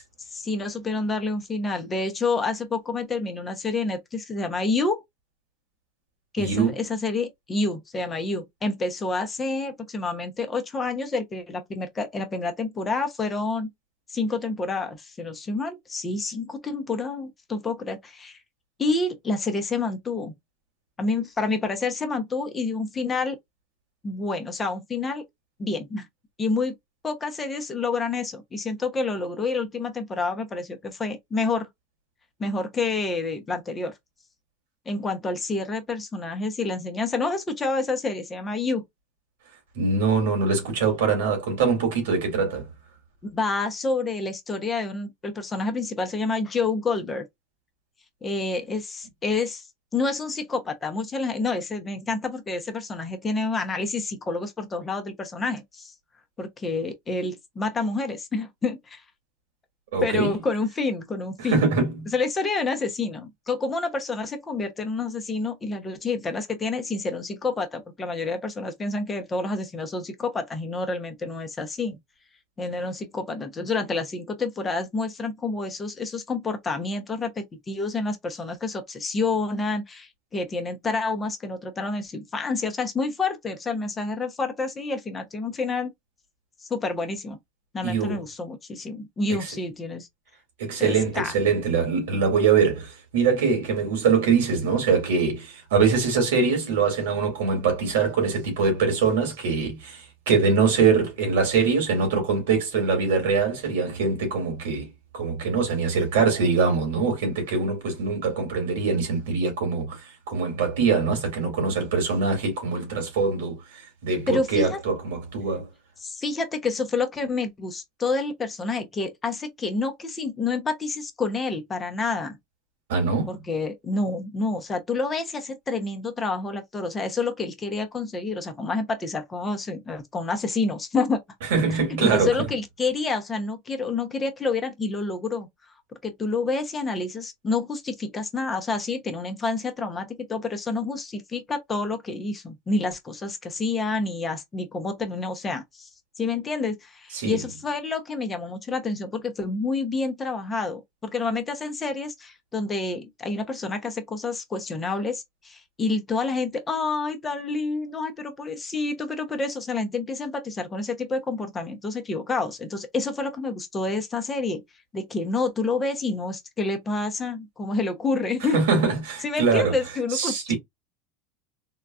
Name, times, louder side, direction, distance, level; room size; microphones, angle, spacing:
voice 1, 0.3-5.0 6.3-13.7 14.1-18.4 18.8-20.3 21.0-23.4 24.0-25.2 25.6-26.1 26.4-26.7 27.0-31.7 32.4-33.9 34.9-38.8 43.3-47.2 48.2-49.6 49.9-55.9 56.4-59.0 60.0-61.6 62.1-72.0 72.6-85.9 86.7-87.4 87.7-90.1 90.8-91.3 114.3-114.8 116.0-122.4 123.3-131.2 132.0-135.5 136.0-145.9 146.2-164.6 164.9-168.6 169.2-170.5, left 3 dB, 20° left, 0.8 m, -28 dB
voice 2, 6.4-6.7 39.7-42.7 59.9-60.3 61.4-61.9 87.8-88.2 89.4-89.5 90.6-104.9 105.1-110.0 110.3-113.6 114.0-115.7 122.9-123.3 131.5-132.3 147.1-147.4 168.5-169.7 170.1-170.5, right 5 dB, 90° right, 2.0 m, -23 dB
3.8 x 2.3 x 2.3 m
supercardioid pair, 130°, 0 cm